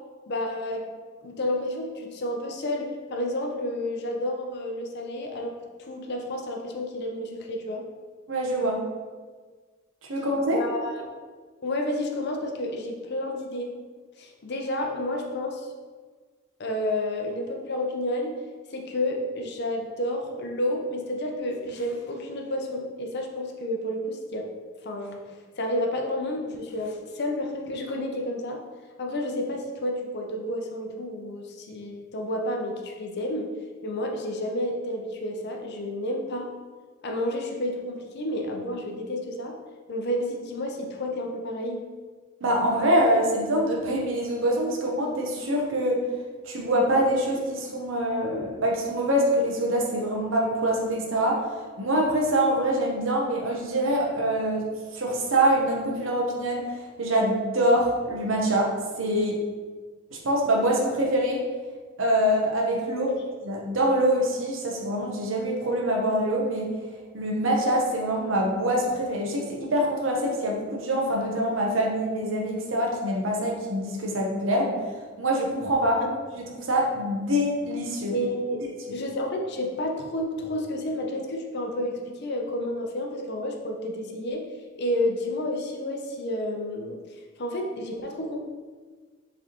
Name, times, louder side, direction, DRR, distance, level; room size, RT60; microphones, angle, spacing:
voice 1, 0.3-0.8 1.2-7.9 10.5-11.0 11.6-13.7 14.2-15.7 16.6-18.3 18.7-24.5 24.8-25.2 25.6-28.6 29.0-33.5 33.8-36.5 37.0-39.5 39.9-41.8 63.0-63.1 76.0-76.1 78.1-78.6 78.9-84.4 84.8-87.0 87.4-88.4, left 1 dB, 55° left, 2 dB, 0.6 m, -30 dB
voice 2, 8.3-8.8 10.1-10.6 42.4-46.0 46.4-51.5 51.8-54.6 54.9-58.7 59.0-59.4 60.1-61.4 62.0-63.1 63.4-66.7 67.1-74.8 75.2-76.0 76.5-78.1 78.9-79.0, right 1 dB, 70° right, -1 dB, 0.8 m, -25 dB
4.8 x 3.3 x 2.9 m, 1.5 s
head